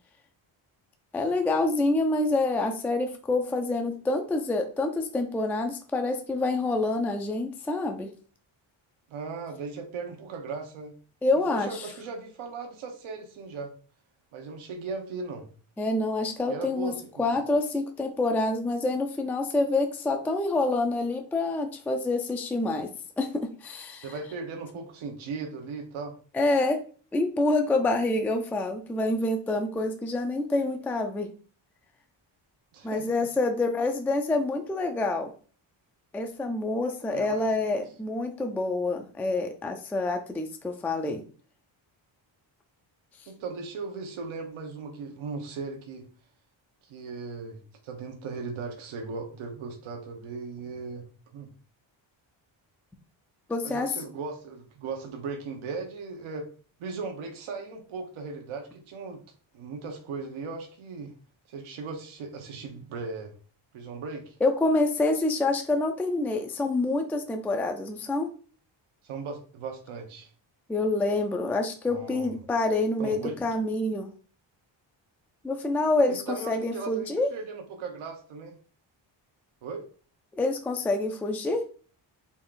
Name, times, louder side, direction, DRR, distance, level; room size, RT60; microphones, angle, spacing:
voice 1, 1.1-8.1 11.2-11.7 15.8-16.9 17.2-22.9 23.2-23.3 23.6-24.0 26.3-26.8 27.1-31.3 32.8-35.3 36.1-41.2 53.5-53.9 64.4-68.3 70.7-74.1 75.4-77.3 80.3-81.6, left 2 dB, 5° left, 5 dB, 0.3 m, -27 dB
voice 2, 9.1-10.9 11.3-13.7 14.3-15.5 16.5-17.4 24.0-26.2 32.7-33.0 37.1-37.5 43.3-46.1 46.8-51.0 51.3-51.5 53.6-56.5 56.8-59.2 59.5-61.1 61.5-63.3 63.7-64.4 69.0-70.3 71.9-72.4 73.0-73.4 76.1-78.6 79.6-79.9, right 4 dB, 85° right, 3 dB, 1.0 m, -37 dB
4.2 x 2.4 x 3.7 m, 0.40 s
wide cardioid pair, 140°, 47 cm